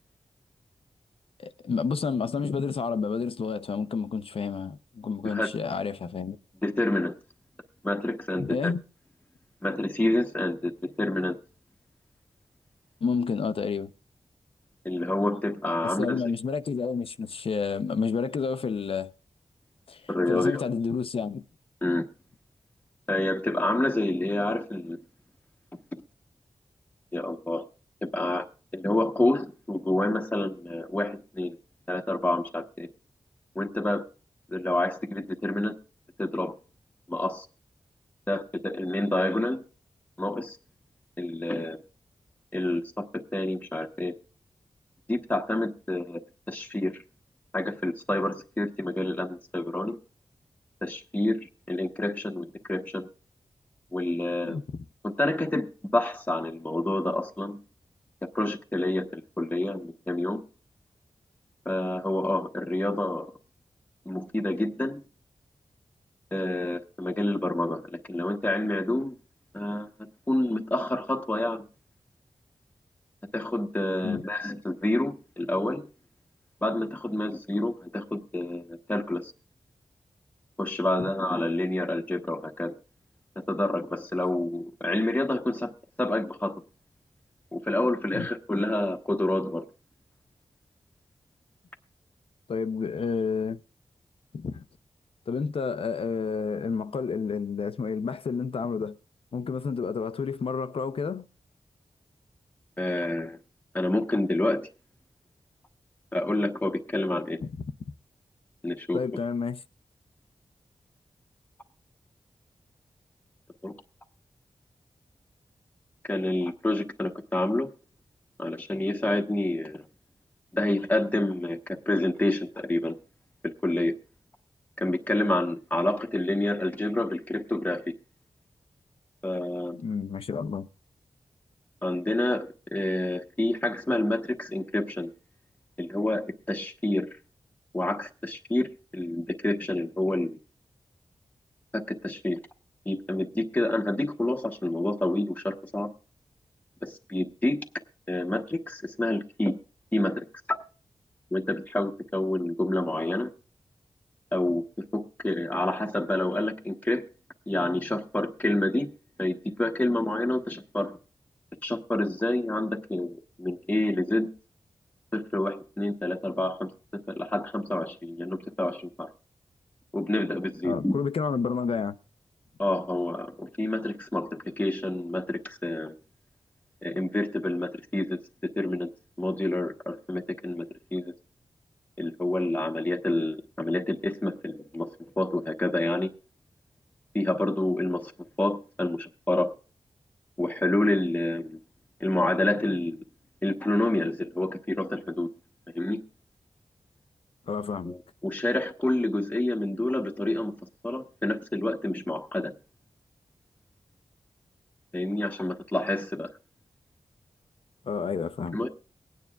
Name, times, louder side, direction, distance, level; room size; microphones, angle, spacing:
voice 1, 1.4-6.4 8.4-8.8 13.0-13.9 15.8-19.1 19.9-20.0 20.3-21.4 54.4-54.6 74.0-74.2 88.1-88.3 92.5-93.6 94.3-94.6 95.3-99.0 99.3-101.3 108.9-109.6 129.7-130.7 170.6-172.0 197.5-197.9 207.9-208.6, left 5 dB, 65° left, 0.6 m, -30 dB
voice 2, 6.6-7.1 7.8-8.7 9.6-10.7 11.0-11.4 14.8-16.2 20.1-20.7 21.8-22.1 23.1-25.0 25.9-26.0 27.1-27.6 28.0-28.5 28.7-31.6 31.9-32.9 33.5-34.0 34.5-35.7 36.2-36.6 37.1-37.5 38.3-39.6 40.2-40.6 41.2-41.8 42.5-44.1 45.1-47.0 47.5-50.0 50.8-53.1 53.9-54.6 55.0-57.6 58.2-60.4 61.6-63.3 64.1-65.0 66.3-69.2 69.5-69.9 70.3-71.6 73.3-75.9 76.6-79.3 80.6-82.7 83.4-85.7 86.0-86.6 87.5-89.6 102.8-103.4 103.7-104.6 106.1-107.4 108.6-109.0 113.6-113.7 116.0-117.7 118.4-119.8 120.5-121.6 121.9-123.0 123.4-123.9 124.8-127.8 129.2-129.8 131.8-135.1 135.8-137.1 137.7-140.4 141.7-142.4 142.8-145.9 146.8-147.6 148.1-149.6 149.9-150.6 151.3-153.3 154.3-154.6 154.9-157.1 157.5-158.9 159.2-161.0 161.6-164.3 165.1-169.1 169.9-170.9 172.6-175.9 176.8-178.2 178.6-178.9 179.2-181.1 182.0-186.1 187.1-188.1 188.4-189.5 190.4-191.6 192.0-193.0 193.4-195.3 195.7-196.0 197.8-198.0 198.2-200.5 200.8-202.5 204.9-206.3 208.5-208.7, left 1 dB, 15° left, 1.1 m, -28 dB
23.5 x 9.3 x 2.4 m
wide cardioid pair, 90°, 10 cm